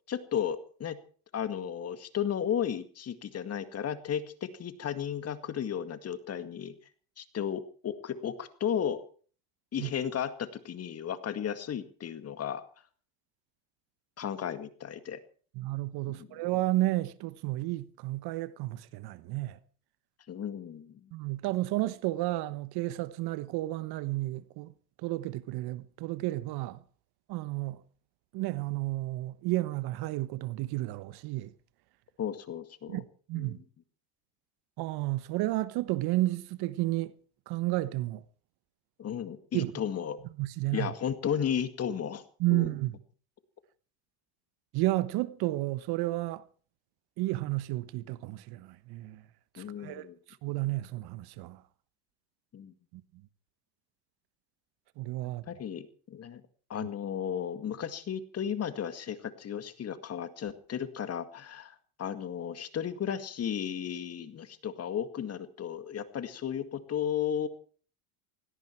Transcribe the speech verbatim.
ちょっとね、あの、人の多い地域じゃないから、定期的に他人が来るような状態にしておく、おくと、異変があった時に分かりやすいっていうのが考えみたいで。なるほど。それはね、一つのいい考えかもしれないね。うん。うん、多分その人があの警察なり交番なりにこう届けてくれれば、届ければ、あの、ね、あの、家の中に入ることもできるだろうし、そうそうそうん、ああ、それはちょっと現実的に考えてもう。うん、いいいと思かもしれう。いや、ない。本当にいいと思うん。いや、ちょっとそれはいい話を聞いたかもしれないね。う。う使えん。そうだね、その話は。うん。それは、やっぱりね、あの、昔と今では生活様式が変わっちゃってるから、あの、一人暮らしの人が多くなると、やっぱりそういうこと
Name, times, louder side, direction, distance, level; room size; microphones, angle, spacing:
voice 1, 0.1-1.0 1.3-6.7 7.2-9.0 9.7-12.7 14.2-15.2 16.1-16.3 20.3-21.0 32.2-33.0 33.3-33.6 39.0-40.2 40.7-42.2 42.5-42.8 49.6-50.2 52.5-52.7 55.5-56.4 56.7-67.5, left 8 dB, 35° left, 2.0 m, -34 dB
voice 2, 15.6-19.6 21.1-24.7 25.0-26.8 27.3-27.8 28.3-31.5 32.9-33.6 34.8-37.1 37.5-38.2 39.5-39.7 40.4-40.9 42.4-43.0 44.7-46.4 47.2-49.2 49.8-50.1 50.4-51.6 52.9-53.0 55.0-55.4 56.8-56.9, right 18 dB, 65° right, 1.3 m, -32 dB
17.0 x 17.0 x 4.6 m
supercardioid pair, 110°, 41 cm